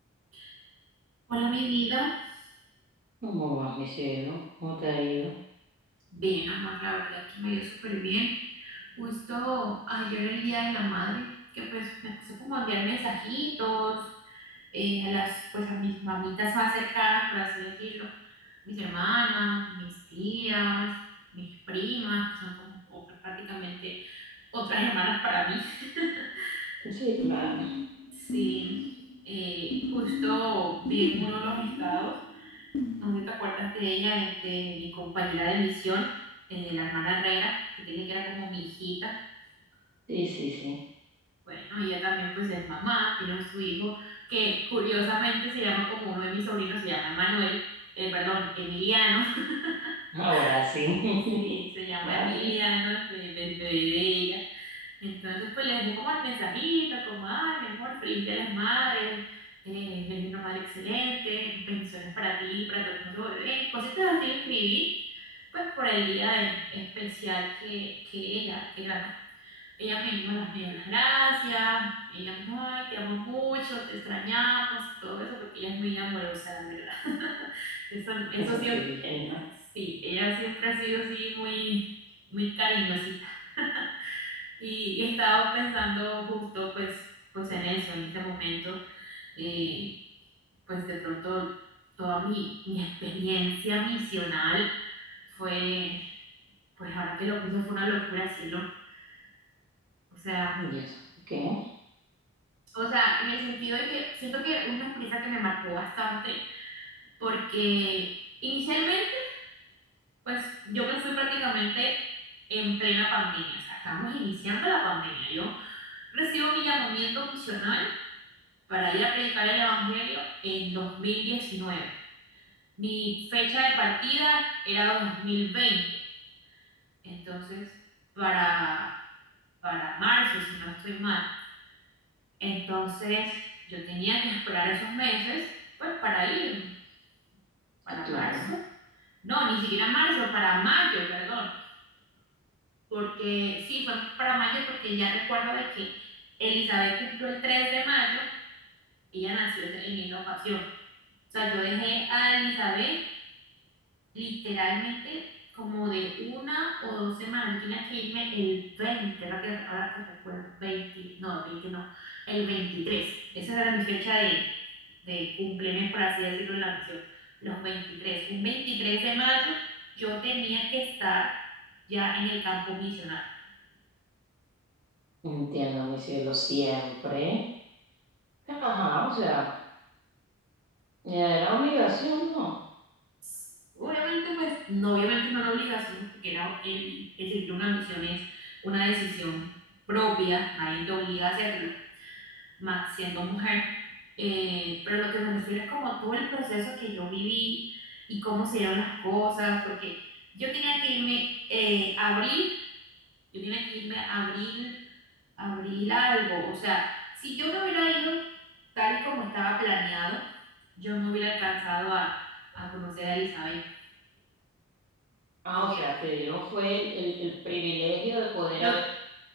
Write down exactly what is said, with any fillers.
Hola, mi vida. ¿Cómo va, mi cielo? ¿Cómo te ha ido? Bien, amor, la verdad que me ha ido súper bien. Justo ayer el Día de la Madre, que pues me puse como a enviar mensajitos eh, a las, pues a mis mamitas más cercanas, por así decirlo. Mis hermanas, mis tías, mis primas, que son como o- prácticamente otras hermanas para mí. Sí, claro. Sí, eh, justo vi en uno de los listados. No sé si te acuerdas de ella, de, de mi compañera de misión, eh, la hermana Herrera, que te dije que era como mi hijita. Sí, sí, sí. Bueno, ella también pues es mamá, tiene su hijo, que curiosamente se llama como uno de mis sobrinos, se llama Emanuel, eh, perdón, Emiliano. Ahora sí. Sí, se llama Vale. Emiliano, del de, de, de ella. Entonces, pues le dejé como el mensajito, como, ay, mi amor, feliz de las madres, eh, eres una madre excelente, bendiciones para ti, para tu hermoso bebé, cositas así escribí, pues por el día de- especial que, que ella, que ganó. Ella me dio las medias gracias, ella me dijo, ay, te amo mucho, te extrañamos, todo eso, porque ella es muy amorosa, la verdad. Eso, eso Qué siempre, bien, ¿no? sí, ella siempre ha sido así muy, muy cariñosita. Y, y estaba pensando justo pues, pues en eso, en ese momento, eh, pues de pronto toda mi, mi experiencia misional fue, pues ahora que lo pienso fue una locura, cielo. O sea, ¿Y eso? ¿Qué? o sea, en el sentido de que siento que una experiencia que me marcó bastante, porque inicialmente, pues yo me fui prácticamente en plena pandemia, o sea, estábamos iniciando la pandemia. Yo recibo mi llamamiento misional para ir a predicar el Evangelio en dos mil diecinueve. Mi fecha de partida era dos mil veinte. Entonces, para, para marzo, si no estoy mal, entonces yo tenía que esperar esos meses pues para ir, para Claro. marzo. No, ni siquiera marzo, para mayo, perdón. Porque sí, fue para mayo porque ya recuerdo de que Elizabeth cumplió el tres de mayo. Ella nació en esa ocasión. O sea, yo dejé a Elizabeth literalmente como de una o dos semanas. Yo tenía que irme el veinte, ahora que, ahora que recuerdo, veinte, no, veinte no, el veintitrés. Esa era mi fecha de, de cumpleaños, por así decirlo, en la misión. Los veintitrés. Un veintitrés de mayo yo tenía que estar ya en el campo misional. Entiendo, mi cielo, siempre. Ajá, o sea, era obligación, ¿no? Obviamente, pues, no, obviamente no era obligación, porque era el, el seguir una misión es una decisión propia, nadie te obliga a hacerlo, más siendo mujer. Eh, pero lo que me refiero es como todo el proceso que yo viví y cómo se dieron las cosas, porque yo tenía que irme eh, a abril, yo tenía que irme a abril, abril algo, o sea, si yo me hubiera ido tal y como estaba planeado, yo no hubiera alcanzado a, a conocer a Elizabeth. Ah, o sea, te dieron fue el, el- el privilegio de poder No, haber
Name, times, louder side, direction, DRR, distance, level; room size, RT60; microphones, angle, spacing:
voice 1, 1.3-2.1 6.1-8.3 8.6-12.1 12.4-18.1 18.6-20.9 21.3-24.3 24.5-26.8 28.3-28.8 29.2-32.6 33.0-36.1 36.5-37.5 37.9-39.1 41.5-47.6 48.0-49.9 50.3-50.7 51.3-64.9 65.1-69.1 69.4-78.8 79.7-81.8 82.3-86.9 87.3-89.9 90.7-91.5 92.0-96.1 96.8-98.6 99.0-99.1 100.2-100.5 102.7-106.9 107.2-108.1 108.4-109.4 110.3-112.0 112.5-117.9 118.7-121.9 122.8-125.9 127.0-127.6 128.2-128.9 129.6-131.2 132.4-135.5 135.8-136.7 137.9-138.6 139.2-141.5 142.9-146.1 146.4-148.3 149.1-150.6 151.3-153.0 154.1-155.2 155.5-164.5 165.0-169.6 170.0-171.3 171.9-173.2 183.7-189.5 189.9-191.7 192.0-193.7 194.2-200.1 200.3-202.6 203.3-204.7 205.4-208.2 208.8-210.2 210.8-213.6 215.5-215.9 218.5-218.8, right 1 dB, 85° right, -4 dB, 1.2 m, -30 dB
voice 2, 3.2-5.3 26.8-27.7 40.1-40.8 50.1-51.5 52.0-52.5 78.7-79.4 100.5-100.8 101.3-101.6 138.0-138.5 175.2-177.4 178.5-179.5 181.0-182.6 215.4-218.8, right 1 dB, 40° right, -6 dB, 1.1 m, -29 dB
sound 1, 27.2-29.4 29.7-33.2, left 2 dB, 55° left, 0.5 m, -33 dB
5.2 x 3.1 x 2.4 m, 0.76 s
head